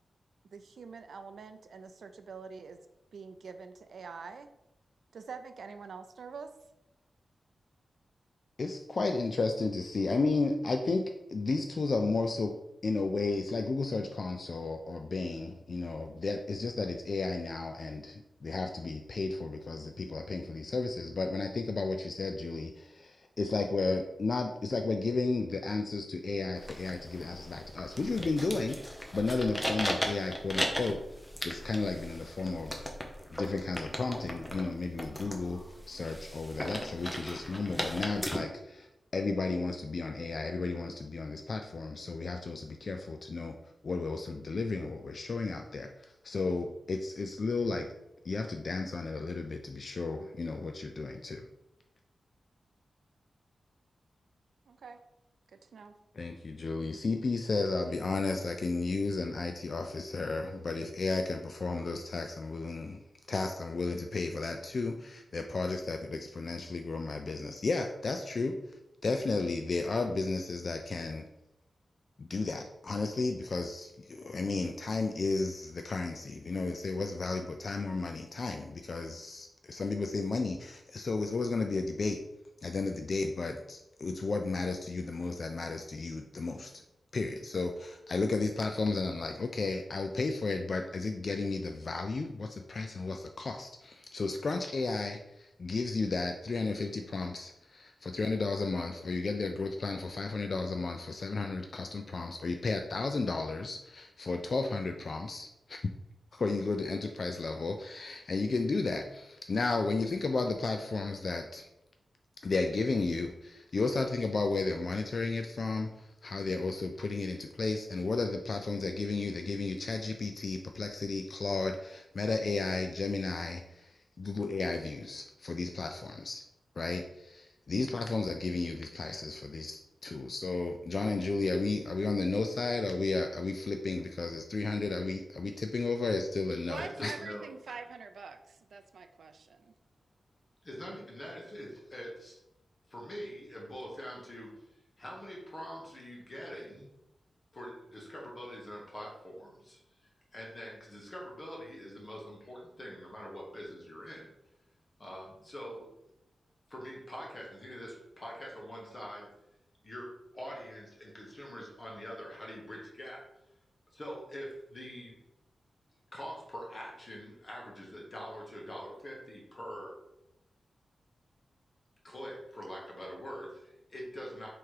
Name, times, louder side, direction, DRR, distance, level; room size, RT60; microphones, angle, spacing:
voice 1, 0.5-2.8 3.1-4.5 5.1-6.5 54.7-55.0 55.5-55.9 136.7-139.7, right 5 dB, 80° right, 8 dB, 0.4 m, -45 dB
voice 2, 8.6-12.6 12.8-28.8 29.1-31.0 31.4-32.9 33.3-43.6 43.8-47.9 48.2-51.5 56.1-63.0 63.3-68.8 69.0-71.3 72.2-82.2 82.6-86.7 87.1-105.8 106.3-111.7 112.4-126.4 126.8-137.1, left 3 dB, 50° left, 5 dB, 0.3 m, -33 dB
sound 1, 26.6-38.4, equal, 5° left, 0.6 m, -37 dB
voice 3, 136.8-137.4 140.6-142.4 142.9-144.5 145.0-146.9 147.5-149.8 150.3-154.2 155.0-155.8 156.7-159.3 159.8-163.2 163.9-165.2 166.1-170.0 172.0-174.5, equal, 30° left, -2 dB, 1.4 m, -44 dB
3.5 x 3.0 x 4.7 m, 0.90 s
wide cardioid pair, 110°, 0 cm